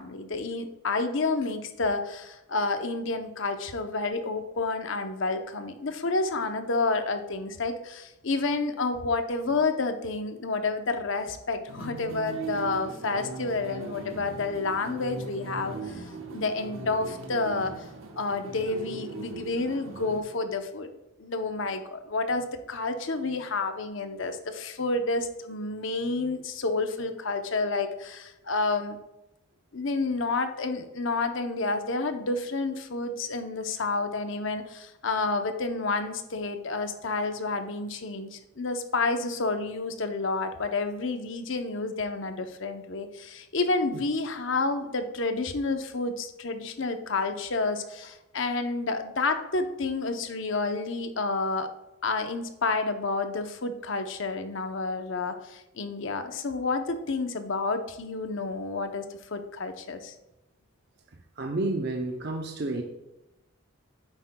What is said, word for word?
family. The i- idea makes the uh, Indian culture very open and welcoming. The food is another uh, things like even uh, whatever the thing, whatever the respect, whatever the festival and whatever the language we have, the end of the uh, day we, we will go for the food. Oh my god, what is the culture we having in this? The food is the main soulful culture. Like um in north in north India there are different foods in the south, and even uh, within one state uh, styles were being changed. The spices are used a lot, but every region use them in a different way. Even we have the traditional foods, traditional cultures, and that the thing is really uh, uh, inspired about the food culture in our uh, India. So, what the things about you know? What is the food cultures? I mean, when it comes to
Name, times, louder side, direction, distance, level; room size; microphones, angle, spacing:
voice 1, 0.0-17.9 18.2-20.9 21.2-29.0 29.7-51.7 52.0-60.1, left 3 dB, 60° left, 0.7 m, -30 dB
sound 1, 11.7-20.2, right 3 dB, 70° right, 1.1 m, -39 dB
voice 2, 61.4-62.8, right 2 dB, 50° right, 0.6 m, -30 dB
9.8 x 7.8 x 2.2 m
head